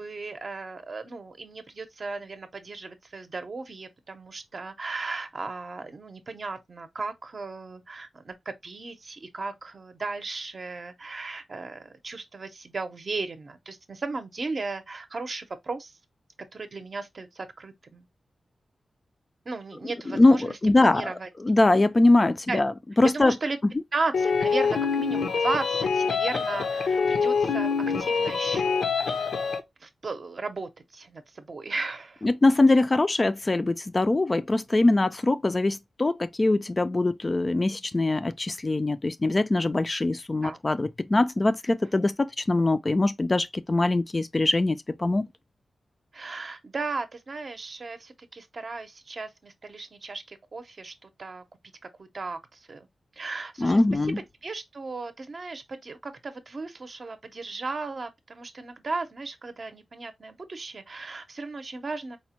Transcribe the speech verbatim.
и, э, ну, и мне придется, наверно, поддерживать свое здоровье, потому что, а, ну, непонятно, как, э, накопить и как, э, дальше, э, чувствовать себя уверенно. То есть на самом деле хороший вопрос, который для меня остается открытым. Ну, не нету Ну возможности да, планировать. да, я понимаю Да, тебя. я думаю, Просто что лет мгм. пятнадцать, наверно, как минимум двадцать, наверно, придется активно еще в п работать над собой. Это на самом деле хорошая цель- быть здоровой. Просто именно от срока зависит то, какие у тебя будут, э, месячные отчисления. То есть не обязательно же большие суммы Да. откладывать. пятнадцать двадцать лет- это достаточно много, и, может быть, даже какие-то маленькие сбережения тебе помогут. Да, ты знаешь, э, всё-таки стараюсь сейчас вместо лишней чашки кофе что-то купить, какую-то акцию. Слушай, спасибо Мгм. тебе, что, ты знаешь, поде как-то вот выслушала, поддержала, потому что иногда, знаешь, когда непонятное будущее, всё равно очень важно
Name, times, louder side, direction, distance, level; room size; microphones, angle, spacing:
voice 1, 0.0-16.0 16.5-18.1 19.5-20.6 20.9-21.3 22.4-22.6 23.0-23.6 23.9-29.5 29.8-32.3 40.4-40.6 46.1-51.4 52.0-52.9 53.1-53.8 54.4-62.2, right 3 dB, 50° right, 0.6 m, -36 dB
voice 2, 20.1-21.1 21.4-22.7 23.0-23.3 32.2-45.3 53.6-54.2, left 2 dB, 30° left, 0.3 m, -22 dB
sound 1, 24.1-29.6, left 5 dB, 80° left, 0.6 m, -25 dB
4.3 x 2.1 x 2.8 m
wide cardioid pair, 95°, 0 cm